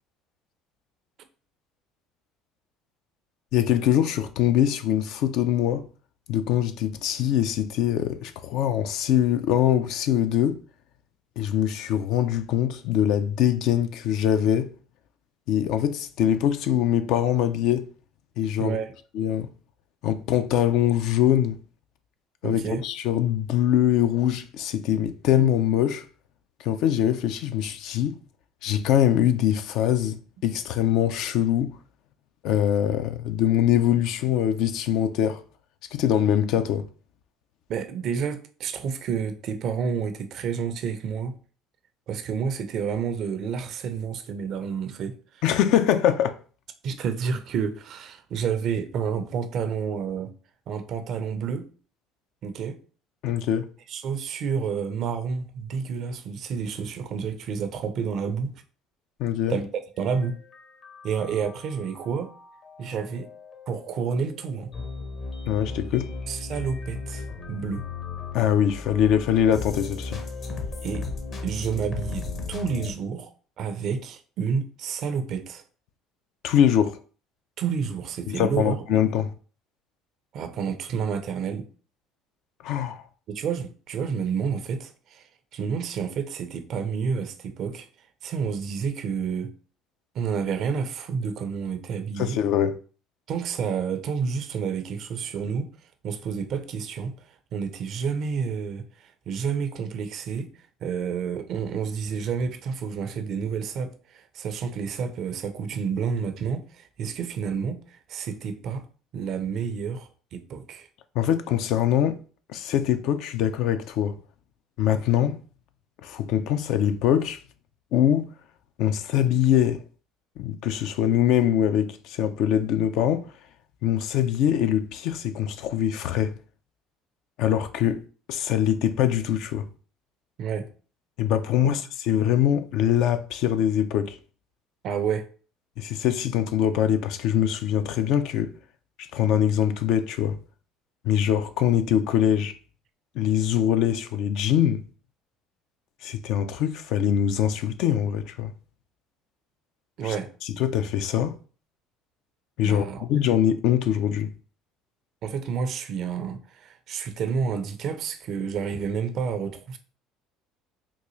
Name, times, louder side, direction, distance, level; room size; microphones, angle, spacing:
voice 1, 3.5-5.8 6.3-10.6 11.4-14.7 15.5-17.8 18.4-18.8 19.1-19.5 20.0-21.6 22.4-26.0 26.6-28.2 28.6-31.7 32.4-35.4 35.9-36.9 45.4-46.4 53.2-53.7 59.2-59.6 65.5-66.1 68.3-70.2 76.4-77.0 78.3-79.3 82.6-83.0 92.2-92.7 111.2-112.2 112.5-114.2 114.8-115.4 116.0-117.4 117.9-118.3 118.8-119.8 120.4-123.3 123.8-126.3 127.4-128.0 128.3-129.7 131.2-131.8 132.1-134.2 135.8-138.5 139.1-140.4 141.0-142.5 143.2-144.8 146.0-148.5 150.0-150.1 150.4-151.3 152.6-154.3, left 10 dB, 70° left, 0.3 m, -23 dB
voice 2, 18.6-18.9 22.4-22.8 37.7-41.4 42.1-45.4 46.8-50.3 50.7-51.7 52.4-52.8 53.9-58.6 59.5-60.4 61.0-62.3 62.8-63.3 63.7-64.7 66.3-67.9 70.8-71.1 71.4-73.3 73.6-75.6 77.6-79.0 80.3-81.7 83.3-85.2 85.5-87.9 88.2-89.5 90.1-92.4 93.3-95.7 96.0-97.2 97.5-100.5 100.8-108.9 109.1-110.9 130.4-130.7 131.6-131.8 134.8-135.3 150.0-150.3 152.6-153.0 155.2-159.8, right 6 dB, 60° right, 0.5 m, -29 dB
Deep Space Garage Band, 60.0-72.9, left 4 dB, 50° left, 0.8 m, -36 dB
3.7 x 2.3 x 3.0 m
hypercardioid pair, 70°, 0 cm